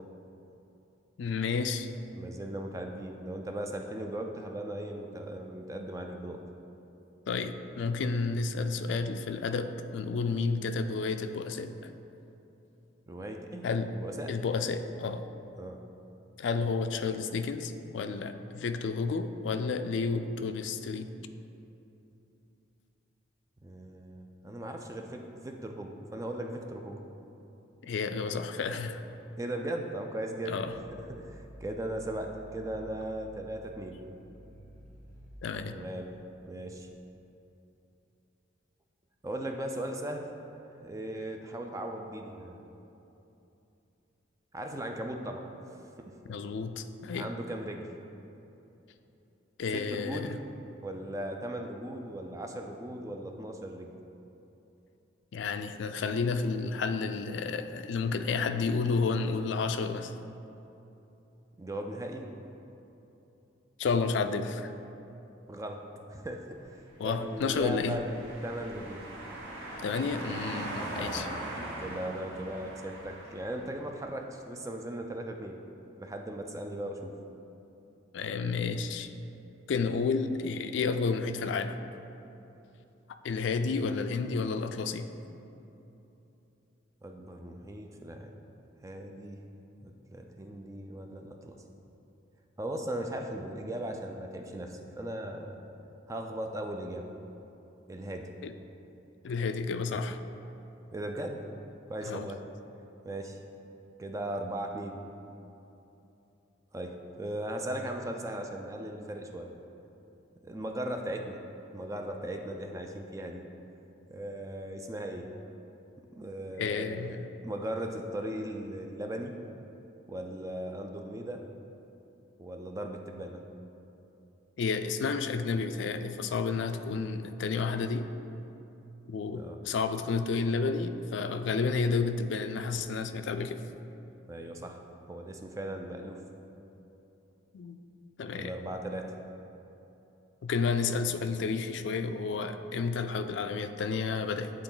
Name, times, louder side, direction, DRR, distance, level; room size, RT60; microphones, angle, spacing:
voice 1, 1.2-1.9 7.3-11.7 13.6-13.9 14.3-15.3 16.4-21.1 27.8-29.0 30.5-30.7 35.4-35.8 46.2-47.3 49.6-50.4 55.3-60.1 63.8-64.7 67.0-68.0 69.8-71.3 78.1-79.1 79.7-81.8 83.2-85.1 98.4-98.5 99.2-100.2 102.0-102.3 116.6-117.3 124.6-128.1 129.1-133.6 137.5-137.8 138.2-138.5 140.4-144.5, left 4 dB, 65° left, 9 dB, 0.3 m, -31 dB
voice 2, 2.1-6.4 13.1-13.6 13.9-14.3 15.6-15.8 23.6-27.0 29.4-30.6 31.1-34.0 35.7-36.1 36.5-36.9 39.2-40.3 40.8-42.6 44.5-45.4 46.1-46.2 47.1-47.9 49.7-50.3 50.8-53.9 61.6-62.2 65.5-65.8 66.1-68.0 68.4-69.0 70.8-71.3 71.8-75.6 76.0-77.1 87.0-88.3 88.8-89.4 89.8-91.6 92.6-95.6 96.1-97.0 97.9-98.3 100.9-101.4 101.9-102.4 103.0-103.4 104.0-105.0 106.7-106.9 107.2-109.5 110.4-111.4 111.7-113.5 114.1-115.2 116.1-117.2 117.4-119.3 120.1-121.4 122.4-123.4 129.3-129.6 134.3-134.8 135.1-136.2 138.3-139.1, right 1 dB, 15° right, 3 dB, 0.3 m, -38 dB
Growling, 30.4-35.4, equal, 35° right, 0.8 m, -52 dB
sound 1, 67.2-74.0, right 1 dB, 90° right, 1.2 m, -40 dB
8.2 x 3.8 x 3.9 m, 2.9 s
head